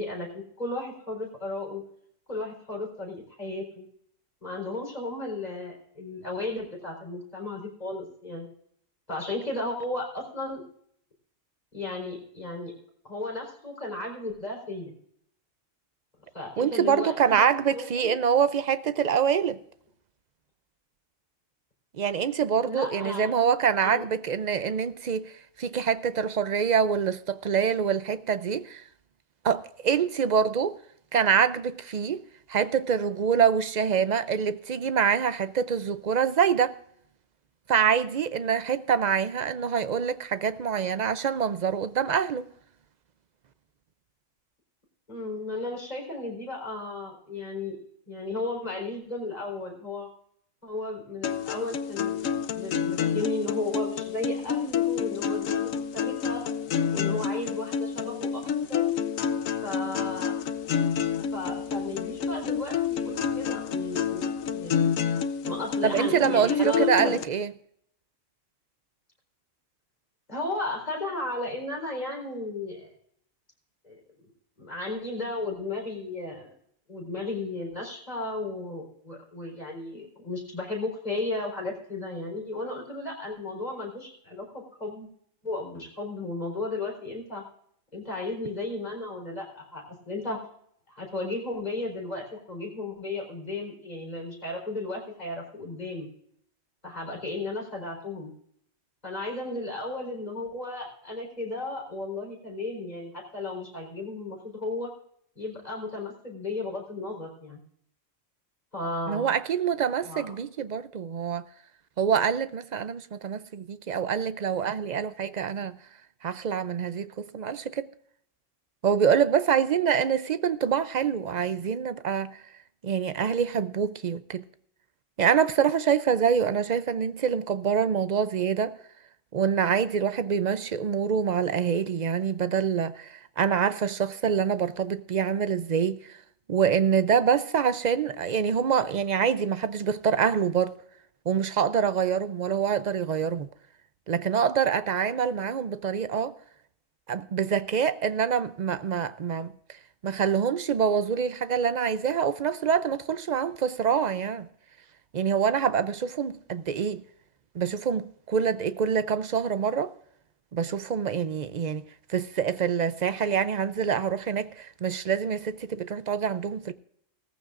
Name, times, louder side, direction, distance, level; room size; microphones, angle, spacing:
voice 1, 0.0-1.8 2.3-3.9 4.4-8.5 9.1-10.6 11.7-12.7 13.0-14.9 16.3-17.4 17.7-18.2 22.6-23.3 23.8-24.0 45.1-47.8 48.1-50.1 50.6-52.2 52.5-56.4 56.9-58.4 58.7-58.9 59.6-60.3 61.3-64.9 65.5-67.2 70.3-72.9 73.8-74.3 74.6-76.5 76.9-85.1 85.4-87.4 87.9-90.4 90.9-96.1 96.8-98.3 99.0-104.9 105.3-107.6 108.7-109.3 110.0-110.2, left 2 dB, 30° left, 4.4 m, -34 dB
voice 2, 16.6-19.6 22.0-25.2 25.6-28.8 29.4-30.8 31.1-32.2 32.5-36.8 37.7-42.5 65.8-67.5 109.1-111.4 112.0-115.7 116.2-117.9 118.8-122.4 122.8-124.4 125.2-128.7 129.3-136.0 136.5-140.7 141.3-143.5 144.1-146.3 147.1-149.5 150.0-154.5 155.1-157.0 157.5-159.9 160.5-161.8 162.1-166.7, right 7 dB, 55° right, 0.5 m, -25 dB
sound 1, 51.2-67.2, left 7 dB, 85° left, 1.1 m, -29 dB
18.0 x 14.5 x 2.5 m
omnidirectional pair, 1.3 m